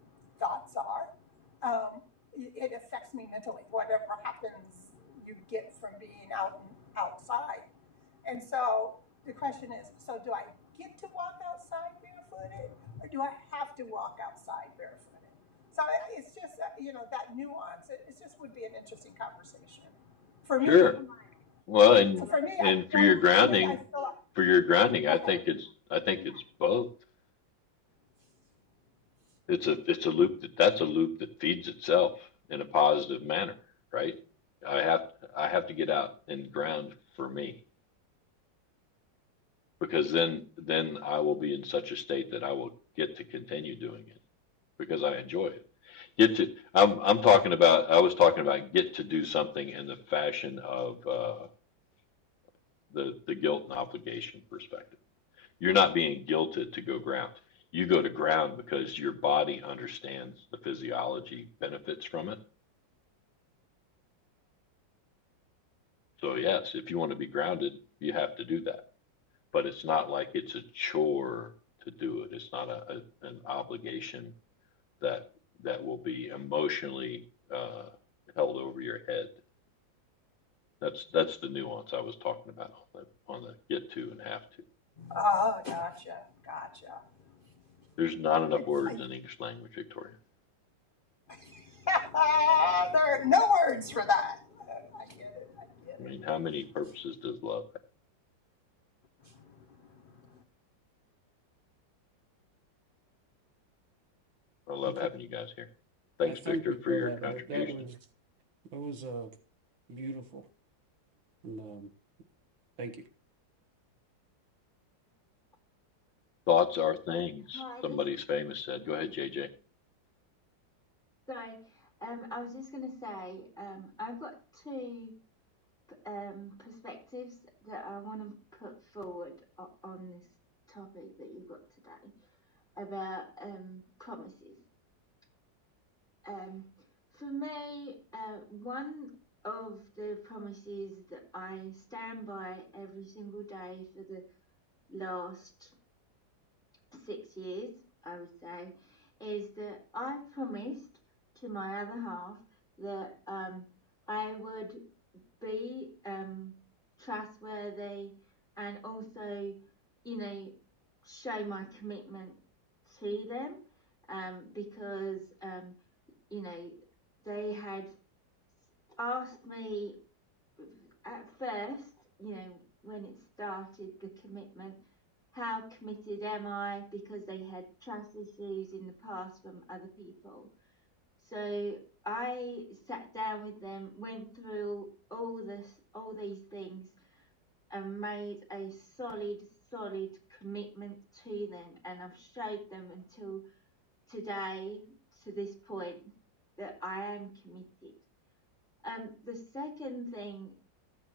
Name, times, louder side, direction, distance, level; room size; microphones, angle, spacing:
voice 1, 0.4-1.1 1.6-2.0 2.3-4.7 5.1-7.6 8.2-8.9 9.3-10.5 10.8-14.9 15.7-18.0 18.4-19.8 20.5-20.9 22.0-22.1 22.3-23.1 23.4-24.1 25.1-25.3 26.1-26.2 85.0-87.0 88.9-89.0 91.3-96.1, left 5 dB, 45° left, 0.7 m, -32 dB
voice 2, 21.7-22.3 22.6-23.8 24.4-26.9 29.5-30.3 30.6-31.1 31.4-33.5 33.9-34.2 34.6-35.0 35.3-37.6 39.8-42.7 43.0-44.0 44.9-45.6 45.9-46.5 46.7-51.5 52.9-54.8 55.6-57.3 57.7-60.3 60.6-62.4 66.2-68.8 69.5-71.5 72.0-74.3 75.0-75.2 75.6-77.2 77.5-77.9 78.4-79.3 80.8-82.7 82.9-84.4 88.0-90.1 96.0-97.6 104.7-105.7 106.2-107.7 116.5-119.5, left 7 dB, 85° left, 1.7 m, -29 dB
voice 3, 106.2-108.0 108.7-109.3 109.9-110.4 111.4-111.9 112.8-113.1, right 2 dB, 80° right, 2.1 m, -38 dB
voice 4, 117.5-118.2 118.8-118.9 121.3-125.1 125.9-130.3 130.7-131.6 131.8-132.0 132.8-134.5 136.2-136.7 137.1-139.1 139.4-144.2 144.9-145.7 146.9-150.9 151.4-152.4 152.8-153.6 154.1-154.9 155.4-156.6 157.0-158.1 158.6-159.6 160.0-160.5 161.0-162.3 162.9-163.6 164.1-165.7 166.3-166.8 167.2-167.9 169.0-170.0 170.6-171.9 172.2-174.8 175.3-180.5 181.3-186.9 187.7-189.5 189.7-193.4 194.1-196.0 196.6-197.9 198.8-200.6, right 1 dB, ahead, 3.8 m, -41 dB
15.0 x 8.5 x 3.0 m
omnidirectional pair, 2.0 m